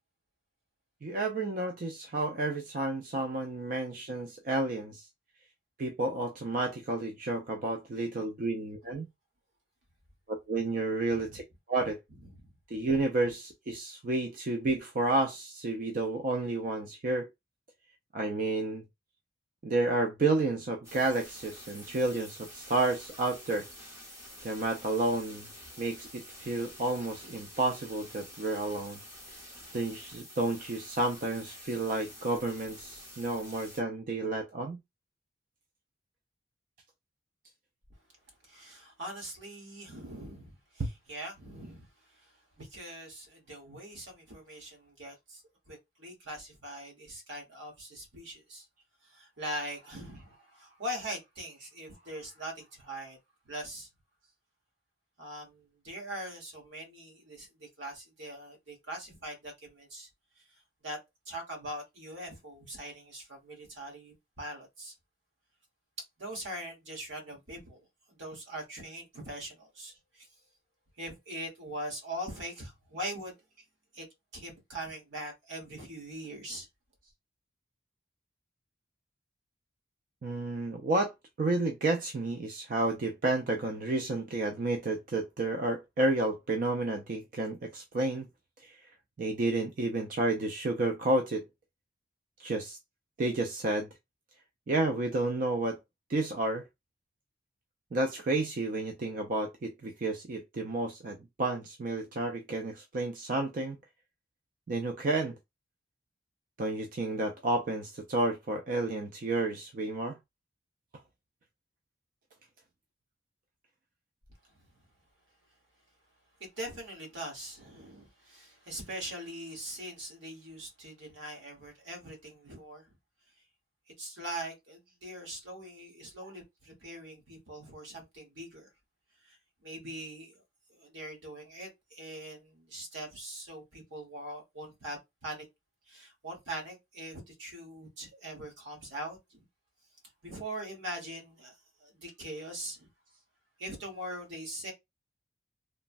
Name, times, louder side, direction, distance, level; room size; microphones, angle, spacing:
voice 1, 1.0-5.1 5.8-9.1 10.3-11.4 11.7-12.0 12.7-17.3 18.1-18.8 19.6-23.7 24.4-25.5 25.8-29.0 29.7-34.8 40.8-40.9 80.2-88.3 88.6-88.8 89.2-91.5 92.4-92.8 93.2-93.9 94.7-95.8 96.1-96.6 97.9-103.8 104.7-105.3 106.6-110.2, right 2 dB, 45° right, 0.4 m, -31 dB
voice 2, 11.1-11.4 12.3-12.5 38.4-48.7 49.0-53.2 53.4-53.9 55.2-60.1 60.4-60.5 60.8-61.0 61.3-64.9 66.2-67.8 68.1-70.3 71.0-73.4 73.9-74.1 74.3-76.7 116.6-122.8 124.0-128.7 129.2-130.4 130.7-135.4 135.9-139.4 140.2-142.9 143.6-144.7, right 1 dB, 75° right, 1.2 m, -42 dB
sound 1, 20.8-33.8, equal, 15° right, 0.8 m, -49 dB
3.1 x 2.1 x 2.5 m
head